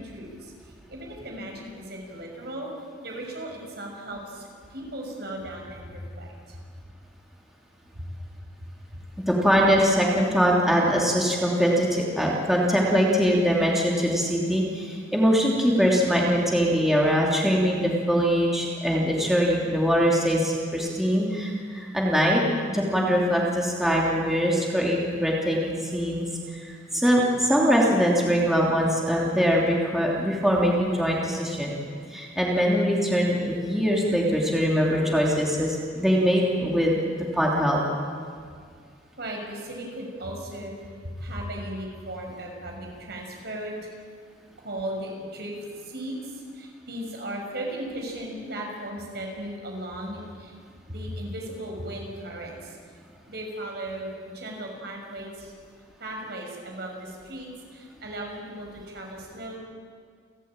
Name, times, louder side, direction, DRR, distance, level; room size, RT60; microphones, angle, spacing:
voice 1, 0.0-2.7 3.0-6.6 7.9-8.1 39.2-40.8 41.0-43.7 44.6-50.5 50.8-52.8 53.3-55.5 56.0-59.6, right 1 dB, 60° right, 0 dB, 6.0 m, -36 dB
voice 2, 9.3-22.5 22.7-26.2 26.6-31.7 32.1-37.8, equal, ahead, -3 dB, 3.1 m, -22 dB
30.0 x 14.0 x 9.0 m, 2.1 s
head